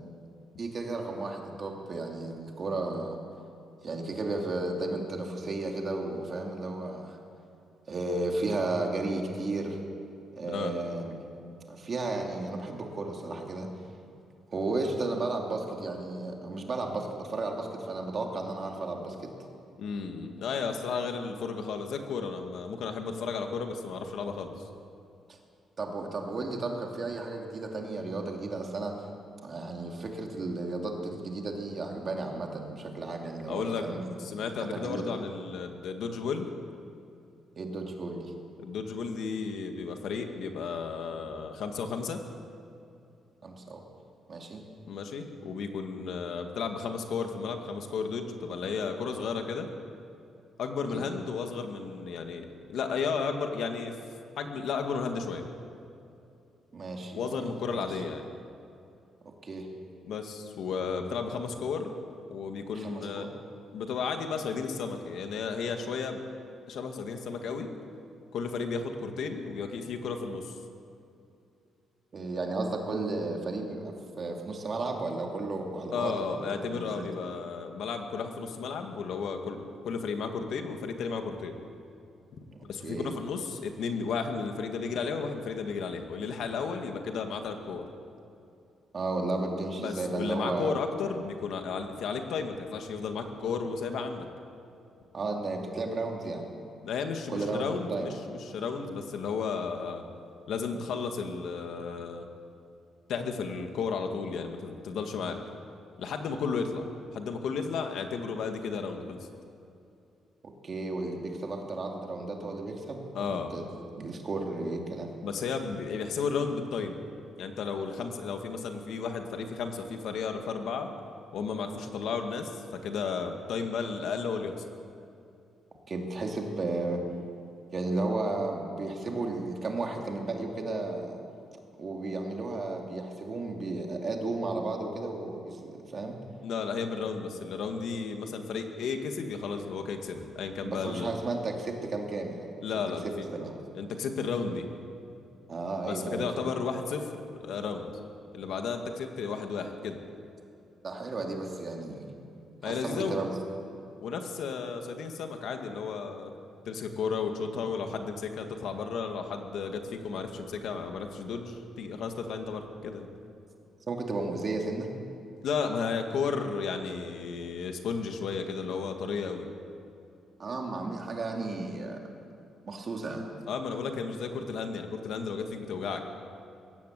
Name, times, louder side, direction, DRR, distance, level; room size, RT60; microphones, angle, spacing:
voice 1, 0.6-3.2 3.8-7.2 7.9-9.8 10.3-11.2 11.7-13.7 14.5-19.2 24.2-24.3 25.8-28.9 29.4-34.1 34.7-35.1 37.6-38.3 43.4-43.8 44.3-44.6 50.9-51.0 56.7-58.0 59.4-59.7 62.7-63.3 72.1-77.1 82.5-83.1 88.9-90.8 95.1-96.4 97.3-98.1 110.6-113.6 114.0-115.1 125.9-127.0 127.7-131.2 131.8-136.2 140.6-142.5 143.3-143.6 145.5-146.5 150.8-152.1 152.6-153.3 163.9-164.9 170.4-172.0 172.6-173.2, right 2 dB, 30° right, 1 dB, 2.6 m, -34 dB
voice 2, 19.8-24.5 33.5-33.8 34.2-36.5 38.6-42.2 44.9-49.7 50.6-54.0 54.4-55.4 57.1-58.3 60.0-61.9 62.3-63.3 63.7-66.2 66.7-67.7 68.3-70.6 75.9-81.5 82.7-87.9 89.8-94.3 96.8-100.0 100.5-102.3 103.1-105.4 106.0-106.9 107.1-109.2 113.1-113.5 115.2-117.0 117.4-120.9 121.3-124.5 136.4-141.2 142.6-143.3 143.7-144.7 145.9-147.1 147.4-148.0 148.3-150.0 152.6-153.2 154.0-156.3 156.7-163.1 165.4-169.5 173.5-176.0, left 5 dB, 60° left, 5 dB, 2.0 m, -33 dB
22.0 x 17.0 x 8.3 m, 2.6 s
cardioid pair, 175°, 0 cm